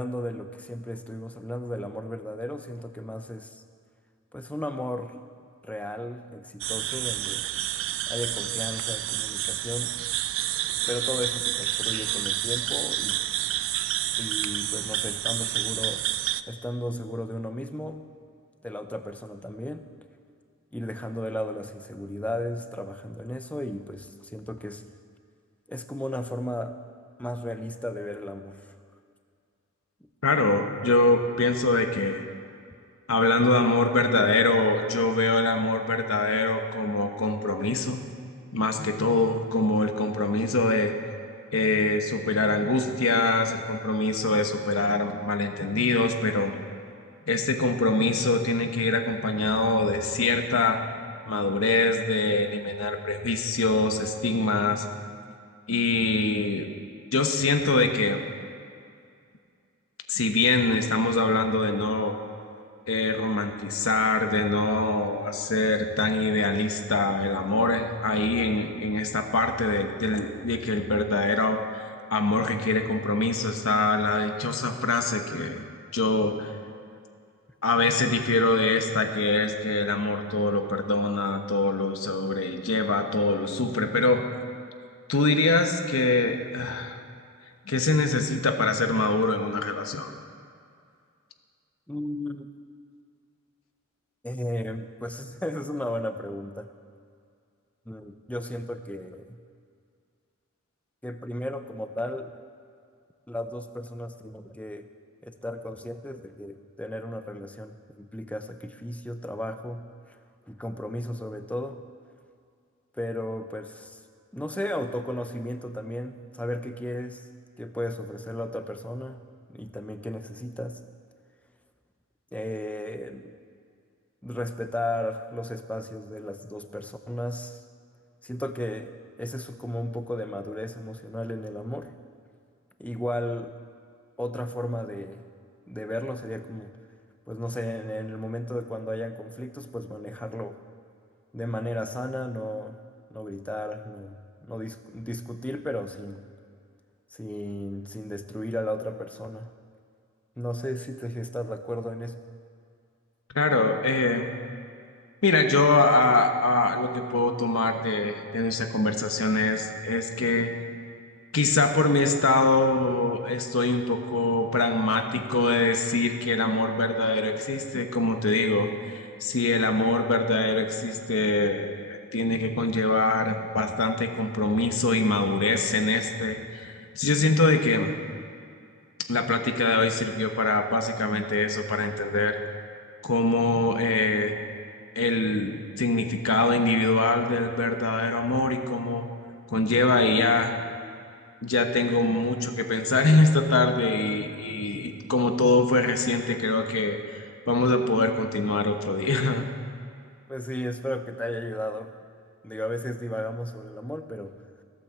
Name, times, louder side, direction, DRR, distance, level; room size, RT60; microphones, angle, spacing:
voice 1, 0.0-3.6 4.3-5.2 5.6-7.4 8.1-9.9 10.9-13.2 14.2-16.1 16.5-18.0 18.6-19.9 20.7-24.8 25.7-26.7 27.2-28.7 91.9-92.5 94.2-96.7 97.9-99.4 101.0-102.3 103.3-104.9 105.2-109.8 110.5-111.8 112.9-114.0 114.3-117.3 117.6-119.2 119.5-120.8 122.3-123.4 124.2-127.6 128.2-132.0 132.8-133.5 134.2-135.2 135.7-136.8 137.3-140.6 141.3-142.8 143.1-146.3 147.1-149.5 150.4-152.2 194.6-194.9 200.3-201.9 202.4-204.4, left 1 dB, 5° left, 8 dB, 0.6 m, -34 dB
sound 1, 6.6-16.4, right 14 dB, 65° right, 0.4 m, -29 dB
voice 2, 30.2-32.2 33.1-38.0 38.5-40.9 41.5-46.5 47.3-50.8 51.3-54.9 55.7-56.7 57.1-58.2 60.1-62.1 62.9-71.8 72.1-75.7 75.9-76.5 77.6-84.3 85.1-87.0 87.7-90.1 153.3-154.4 155.2-160.5 161.3-178.0 179.1-182.4 183.1-184.4 185.0-189.1 189.5-190.6 191.4-199.5, left 3 dB, 90° left, 6 dB, 1.1 m, -24 dB
15.5 x 8.8 x 7.2 m, 2.3 s
head